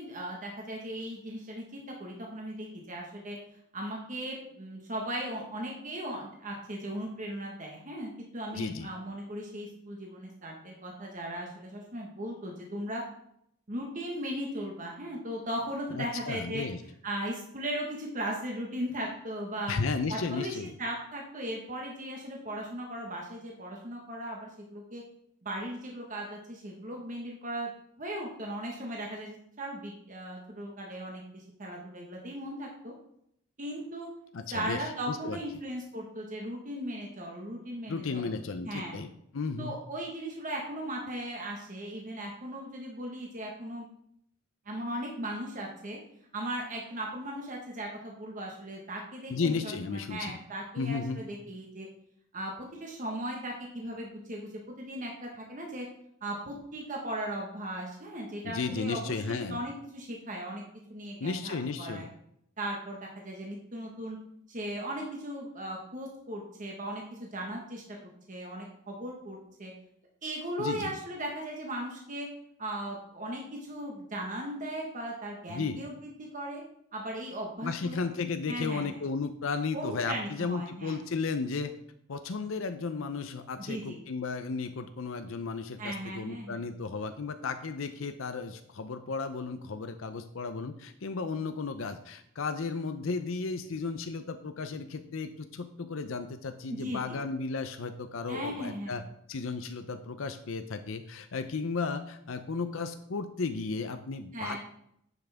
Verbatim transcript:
আ দেখা যায় যে এই জিনিসটা নিয়ে চিন্তা করি তখন আমি দেখি যে আসলে আমাকে উম সবাই অ অনেকেই অ আছে যে অনুপ্রেরণা দেয়, হ্যাঁ? কিন্তু আমি জি, জি। আ মনে করি সেই স্কুল জীবনের স্যারদের কথা যারা আসলে সবসময় বলত যে, "তোমরা রুটিন মেনে চলবা।" হ্যাঁ? তো তখনও তো দেখা আচ্ছা যায় যে বেশ। আ স্কুলেরও কিছু ক্লাসের রুটিন থাকতো বা হ্যাঁ, এত নিশ্চয়ই, বেশি নিশ্চয়ই। চাপ থাকতো এরপরে যে আসলে পড়াশোনা করা, বাসায় যেয়ে পড়াশোনা করা আবার সেগুলোকে বাড়ির যেগুলো কাজ আছে সেগুলো মেইনটেইন করা হয়ে উঠত না। অনেক সময় দেখা যায় যে স্বাভাবিক আ ছোটকালে অনেক বেশি খেলাধুলা এগুলাতেই মন থাকতো। কিন্তু আচ্ছা বেশ স্যাররা বুঝতে তখনও পারছি। ইনফ্লুয়েন্স করত যে রুটিন মেনে চলো, রুটিন মেনে রুটিন চলো। মেনে চলেন, ঠিক হ্যাঁ। তাই। হুম, তো হুম। ওই জিনিসগুলো এখনো মাথায় আসে। ইভেন এখনো যদি বলি যে এখনো এমন অনেক মানুষ আছে। আমার একজন আপন মানুষ আছে যার কথা বলব আসলে তাকে দেখে জি, আমি নিশ্চয়ই আমি সবসময় শুনছি। হ্যাঁ, তাকে হু, হু, হু। আসলে দেখি যে আ প্রতিটা সময় তাকে কিভাবে গুছিয়ে, গুছিয়ে প্রতিদিন একটা থাকে না যে আ পত্রিকা পড়ার অভ্যাস, হ্যাঁ? যেটা জি, জি আসলে নিশ্চয়ই, অবশ্যই হ্যাঁ। অনেক কিছু শেখায়, অনেক কিছু নিয়ে জ্ঞান নিশ্চয়ই, ধারণ নিশ্চয়ই। করায়। তারপর দেখা যায় যে নিত্য নতুন সে অনেক কিছু আ খোঁজ করছে বা অনেক কিছু জানার চেষ্টা করছে, অনেক খবর পড়ছে। তো জি, এগুলোই জি। আসলে দেখা যায় যে মানুষকে আ অনেক কিছু জানান দেয় বা তার জি। জ্ঞানকেও বৃদ্ধি করে। আবার এই বা সেখান অভ্যাসগুলোকে থেকে হ্যাঁ, দেখেও হ্যাঁ, অনেকে হ্যাঁ। অনুপ্রাণিত হয়। আপনি অনুপ্রাণিত হয়। যেমনটি হ্যাঁ। বলছিলেন যে, পছন্দের একজন মানুষ আছে জি, জি। খুব কিংবা নিকট কোনো একজন মানুষের কাছ হ্যাঁ, থেকে হ্যাঁ, হ্যাঁ, হ্যাঁ। অনুপ্রাণিত হওয়া কিংবা তাকে দেখে তার স খবর পড়া বলুন, খবরের কাগজ পড়া বলুন কিংবা অন্য কোনো গাজ কাজের মধ্যে দিয়েই সৃজনশীলতা প্রকাশের ক্ষেত্রে একটু ছোট্ট করে জানতে চাচ্ছি যে, জি, জি। বাগান বিলাস হয়তো কারো ও হ্যাঁ, হ্যাঁ, একটা হ্যাঁ। সৃজনশীলতার প্রকাশ পেয়ে থাকে। অ্যা কিংবা আ কোনো কাজ করতে গিয়ে আপনি বা হ্যাঁ।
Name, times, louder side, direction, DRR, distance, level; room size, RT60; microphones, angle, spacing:
voice 1, 0.0-3.4 3.7-13.0 13.7-16.6 17.0-19.7 20.1-25.0 25.4-27.7 28.0-32.9 33.6-34.1 34.5-38.4 38.6-39.0 39.6-43.9 44.6-46.0 46.3-51.9 52.3-54.5 54.8-55.9 56.2-60.6 60.9-62.1 62.6-64.2 64.5-67.8 68.3-69.7 70.2-72.3 72.6-76.6 76.9-78.0 78.5-79.0 79.7-81.0 83.6-84.0 85.8-86.6 96.7-97.2 98.3-99.0 104.3-104.6, right 1 dB, 40° right, -1 dB, 1.4 m, -37 dB
voice 2, 8.5-8.9 15.9-16.8 19.7-20.7 34.3-35.4 37.9-39.8 49.3-50.4 50.8-51.2 58.4-59.6 61.2-62.1 70.6-70.9 75.5-75.8 77.6-81.7 82.1-99.0 99.3-104.6, left 4 dB, 70° left, 9 dB, 0.6 m, -34 dB
10.5 x 5.8 x 3.5 m, 0.73 s
head